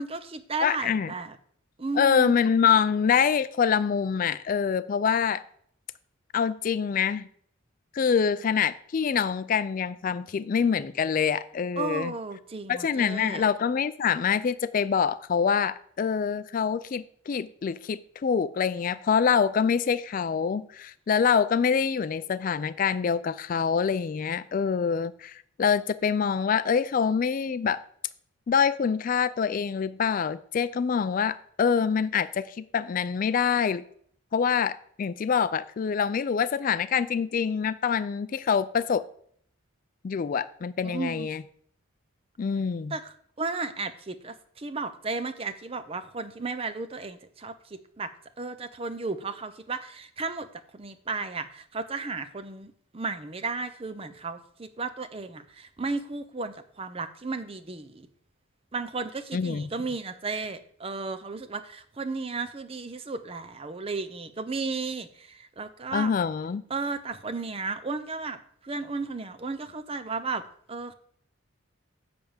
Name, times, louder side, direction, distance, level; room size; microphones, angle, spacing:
voice 1, 0.0-1.4 1.8-2.3 11.8-13.4 40.8-41.3 42.9-48.1 48.4-50.5 50.7-58.1 58.7-66.1 66.7-70.4 70.7-70.9, right 3 dB, 25° right, 0.6 m, -34 dB
voice 2, 0.6-1.1 2.0-5.4 6.3-7.2 7.9-12.1 12.7-27.8 28.5-33.8 34.3-39.0 40.0-41.4 42.4-42.9 59.3-59.7 65.9-66.6, left 6 dB, 40° left, 0.3 m, -25 dB
10.5 x 3.5 x 7.2 m
head